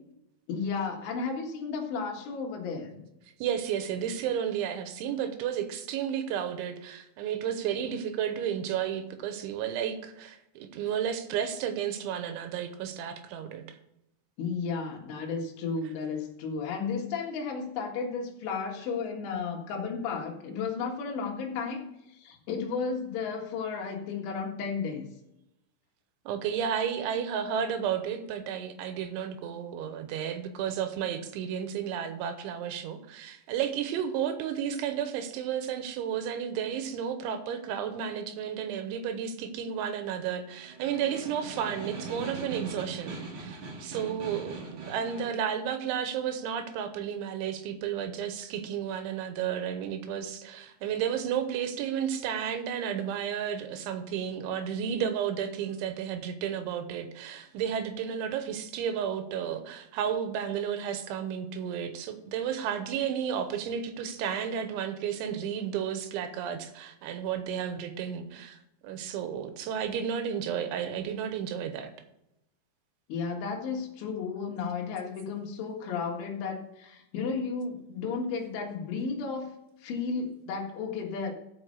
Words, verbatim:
Yeah, and have you seen the flower show over there? Yes, yes, yes. This year only I have seen, but it was extremely crowded. I mean, it was very difficult to enjoy it because we were like, it, we were less pressed against one another. It was that crowded. Yeah, that is true. That is true. And this time they have started this flower show in uh, Cubbon Park. It was not for a longer time. It was there for, I think, around ten days. Okay, yeah, I I he- heard about it, but I I did not go uh, there because of my experience in Lal Bagh Flower Show. Like if you go to these kind of festivals and shows, and if there is no proper crowd management and everybody is kicking one another, I mean there is no fun. It's more of an exhaustion. So, and the Lal Bagh Flower Show was not properly managed. People were just kicking one another. I mean, it was, I mean, there was no place to even stand and admire something or read about the things that they had written about it. They had written a lot of history about uh, how Bangalore has come into it. So there was hardly any opportunity to stand at one place and read those placards and what they have written. Uh, So, so I did not enjoy. I, I did not enjoy that. Yeah, that is true. Now it has become so crowded that, you know, you don't get that breathe of feel that, okay, the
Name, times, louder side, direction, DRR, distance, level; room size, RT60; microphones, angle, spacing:
voice 1, 0.5-3.0 14.4-25.1 73.1-79.5 79.8-81.3, left 5 dB, 80° left, 0 dB, 4.1 m, -33 dB
voice 2, 3.4-13.8 26.3-71.9, right 8 dB, 80° right, 9 dB, 3.3 m, -32 dB
Snare drum, 40.4-45.4, right 3 dB, 40° right, 2.2 m, -40 dB
14.5 x 5.4 x 6.5 m, 0.85 s
omnidirectional pair, 5.5 m